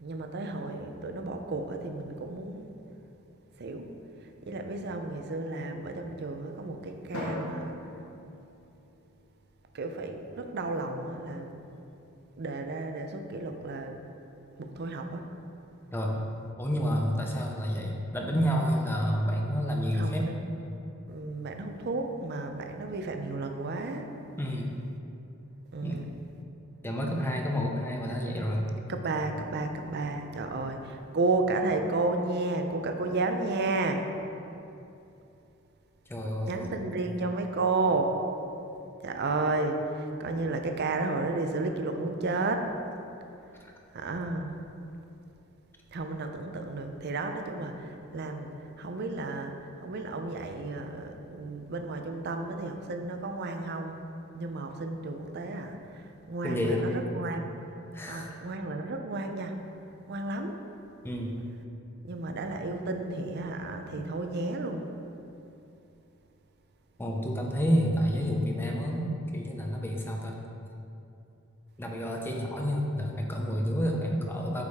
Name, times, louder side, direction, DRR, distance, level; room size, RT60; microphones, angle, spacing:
voice 1, 0.0-2.7 3.6-3.9 4.2-7.7 9.7-11.6 12.4-14.0 14.6-15.3 19.9-20.4 21.1-24.1 25.7-26.1 28.9-34.1 36.4-38.2 39.0-42.7 43.9-44.5 45.9-54.0 54.3-57.5 58.0-59.6 60.1-60.6 62.0-64.9, right 3 dB, 50° right, 5 dB, 0.5 m, -32 dB
Drum, 7.1-9.4, left 1 dB, 70° left, 1.2 m, -39 dB
voice 2, 15.9-16.3 16.6-20.3 24.4-24.7 25.8-26.0 26.8-28.7 36.1-36.8 43.6-43.7 56.4-56.9 57.9-58.3 61.0-61.4 67.0-70.4 71.8-74.6, equal, 10° left, 0 dB, 0.6 m, -29 dB
8.2 x 5.0 x 3.6 m, 2.7 s
head